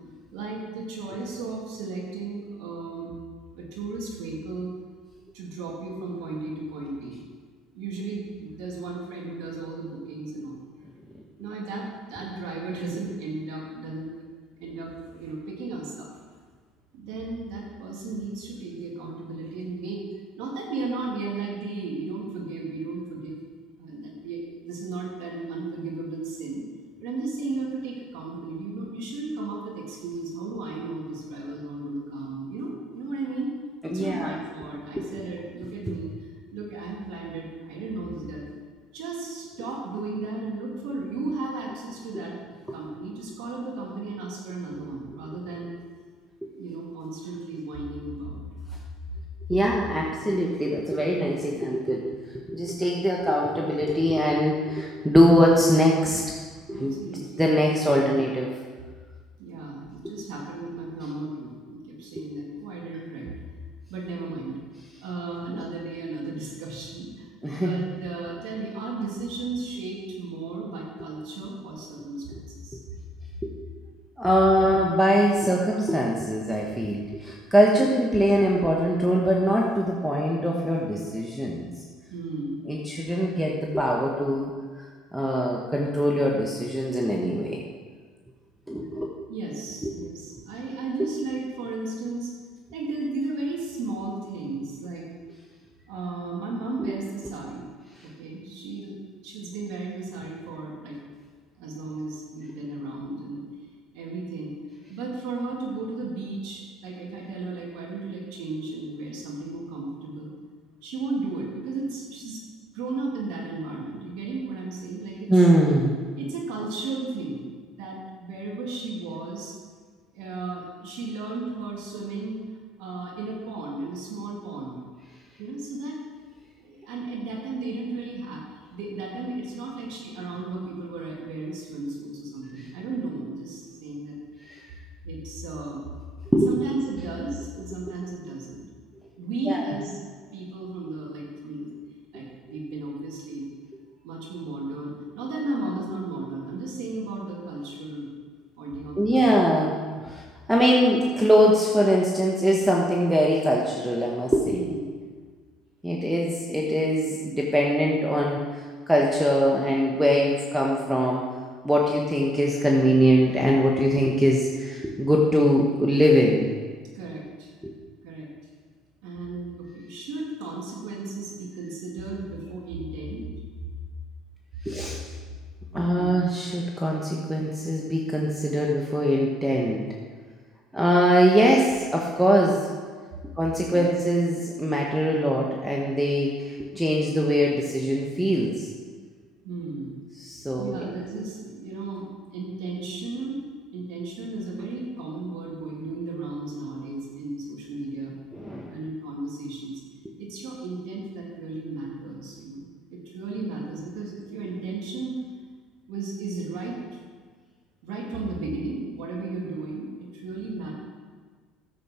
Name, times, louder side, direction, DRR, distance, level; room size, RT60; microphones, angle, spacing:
voice 1, 0.3-3.1 3.5-4.7 5.3-7.2 7.7-10.6 11.4-14.1 14.6-16.1 16.9-20.0 20.4-23.4 23.8-26.6 27.0-33.5 33.9-38.5 38.9-42.4 42.7-45.7 46.5-48.4 56.7-57.4 59.4-63.3 63.9-64.6 65.0-73.0 74.6-74.8 77.7-78.0 82.1-82.6 89.3-92.3 92.7-95.1 95.9-97.7 98.0-101.0 101.6-103.4 103.9-104.5 104.9-110.3 110.8-112.4 112.7-115.3 116.2-117.4 117.8-119.5 120.1-122.4 122.8-124.8 125.4-126.0 126.6-134.2 135.0-135.8 136.4-138.6 139.2-140.1 140.3-141.7 142.1-143.5 144.0-148.1 148.6-149.3 154.5-154.8 166.9-167.5 168.0-168.3 169.0-173.3 173.6-173.7 175.9-176.1 183.7-183.9 189.4-190.0 190.6-193.4 193.7-198.1 198.7-199.8 200.2-205.2 205.9-207.0 207.8-210.7, right 3 dB, 80° right, -1 dB, 2.7 m, -34 dB
voice 2, 33.8-34.3 42.1-42.2 46.4-46.5 49.5-56.2 56.7-56.9 57.4-58.5 65.5-65.6 67.4-67.7 73.4-73.5 74.2-81.7 82.7-84.5 85.1-87.6 88.7-89.1 89.8-89.9 91.0-91.1 115.3-115.9 134.5-134.7 136.3-136.5 139.5-139.6 149.0-149.8 150.0-150.2 150.5-154.7 155.8-161.2 161.6-166.5 167.6-167.7 174.6-175.0 175.7-179.9 180.7-182.6 183.4-188.7 190.2-190.8 198.3-198.7, equal, 5° right, -2 dB, 1.4 m, -22 dB
12.5 x 8.3 x 4.6 m, 1.5 s
supercardioid pair, 100°, 0 cm